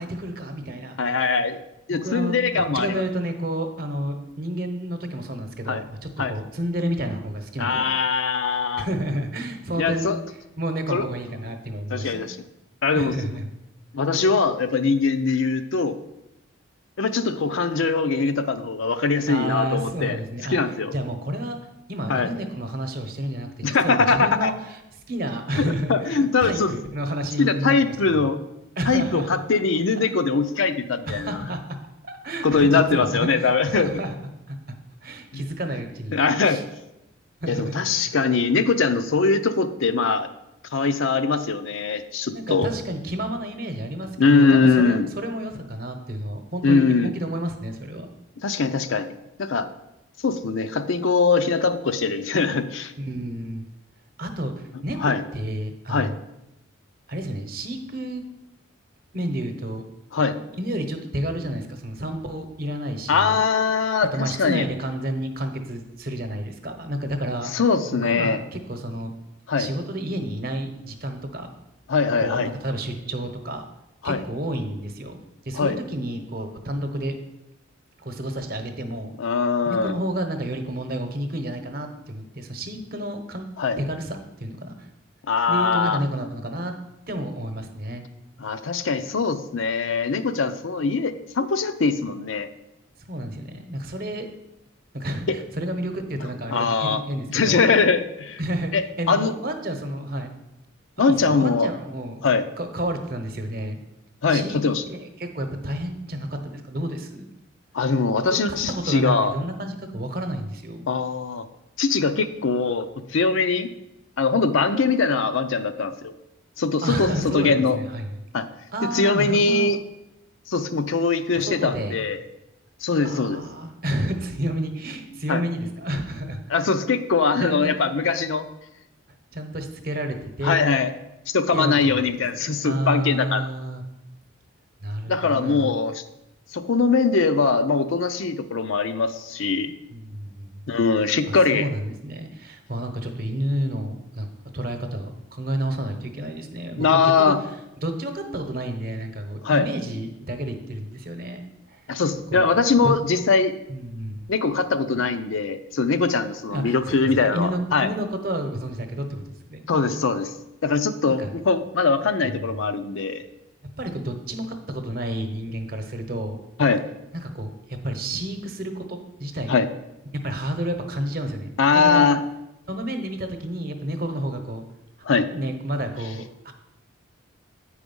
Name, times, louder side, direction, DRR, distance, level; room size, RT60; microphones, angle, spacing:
voice 1, 0.0-1.0 1.9-7.9 8.8-10.1 10.6-12.3 12.9-13.5 19.3-21.6 21.9-24.8 25.1-28.2 28.8-29.4 31.0-31.6 32.0-34.2 34.5-34.6 35.0-36.2 36.4-36.6 37.4-38.1 42.3-48.1 53.0-53.6 54.2-56.2 57.1-58.2 59.1-59.8 60.3-63.4 64.1-67.5 68.0-69.1 69.6-71.5 72.2-73.6 74.0-75.2 75.4-77.2 78.0-79.1 79.6-83.5 83.8-84.9 85.5-86.7 87.1-88.0 93.1-94.3 94.9-97.6 98.4-100.3 101.0-102.2 102.6-103.8 104.3-107.3 108.3-110.9 116.8-118.1 118.7-119.7 121.3-122.0 123.0-126.4 127.4-127.7 129.3-130.6 131.5-133.8 134.8-135.7 139.9-140.7 141.3-144.3 144.5-147.3 147.8-151.4 151.7-151.9 152.3-152.4 152.8-152.9 153.7-154.3 156.5-156.9 157.2-159.6 161.2-161.3 162.2-162.8 163.8-166.4 167.1-169.5 170.2-172.2 172.7-174.6 175.3-176.5, right 1 dB, 45° right, 7 dB, 0.9 m, -30 dB
voice 2, 1.0-1.6 1.9-3.0 5.7-5.8 6.2-6.3 7.6-8.9 9.8-10.2 10.9-11.1 11.9-12.4 12.8-13.1 13.9-16.0 17.0-20.2 20.5-20.9 22.1-22.3 23.6-24.5 25.6-26.7 27.4-28.4 28.9-31.4 32.4-33.9 35.3-35.4 36.1-36.6 37.5-40.3 40.7-42.7 44.2-45.1 46.6-47.1 48.4-49.1 49.4-49.7 50.2-52.9 55.0-55.2 55.9-56.1 60.1-60.4 63.1-64.7 67.5-68.4 69.5-69.7 71.9-72.5 74.0-74.2 75.5-75.8 79.2-80.0 83.6-83.8 85.3-86.0 88.4-92.5 96.5-97.0 97.3-98.4 98.7-99.3 101.0-101.7 102.2-102.5 104.2-104.8 107.7-109.3 110.9-111.4 111.8-112.9 113.1-113.7 114.2-116.1 116.6-117.8 118.3-118.5 118.9-119.8 120.5-122.2 122.8-123.4 125.3-125.4 126.5-128.4 130.4-130.9 131.3-133.5 135.1-136.0 136.5-139.7 140.7-141.7 146.8-147.4 149.4-149.7 151.9-153.5 154.3-157.9 159.7-160.3 160.6-163.2 166.6-166.8 169.5-169.7 171.6-172.2 175.0-175.3, left 4 dB, 75° left, 10 dB, 0.5 m, -21 dB
8.7 x 4.9 x 5.3 m, 0.90 s
head